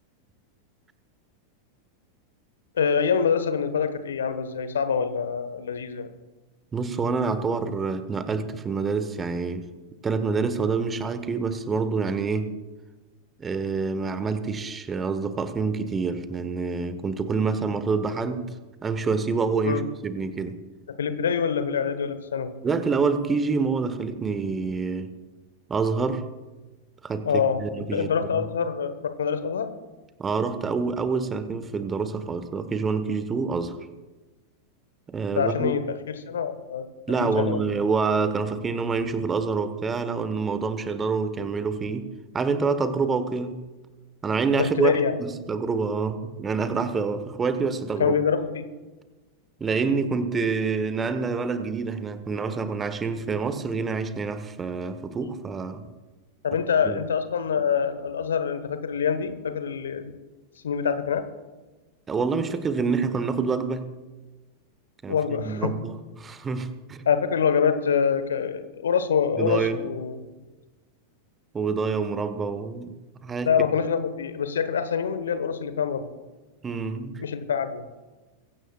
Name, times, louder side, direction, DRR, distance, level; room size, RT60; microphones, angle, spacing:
voice 1, 2.8-6.1 19.6-19.8 21.0-22.5 27.2-29.7 35.3-36.9 37.2-37.6 44.6-45.1 48.0-48.6 56.4-60.1 60.6-61.2 65.1-65.7 67.0-70.2 73.5-76.1 77.2-77.9, left 6 dB, 65° left, 11 dB, 1.2 m, -25 dB
voice 2, 6.7-9.7 10.0-12.5 13.4-18.6 18.8-20.6 22.6-25.1 25.7-26.2 27.0-28.5 30.2-33.8 35.1-35.8 37.1-42.1 42.3-43.6 44.2-44.9 45.2-48.2 49.6-55.9 56.8-57.0 62.1-63.9 65.0-67.0 69.4-69.8 71.5-72.9 73.2-73.5 76.6-77.2, right 4 dB, 20° right, 11 dB, 1.2 m, -27 dB
22.5 x 16.0 x 2.4 m, 1.2 s
figure-of-eight pair, 90°, 0 cm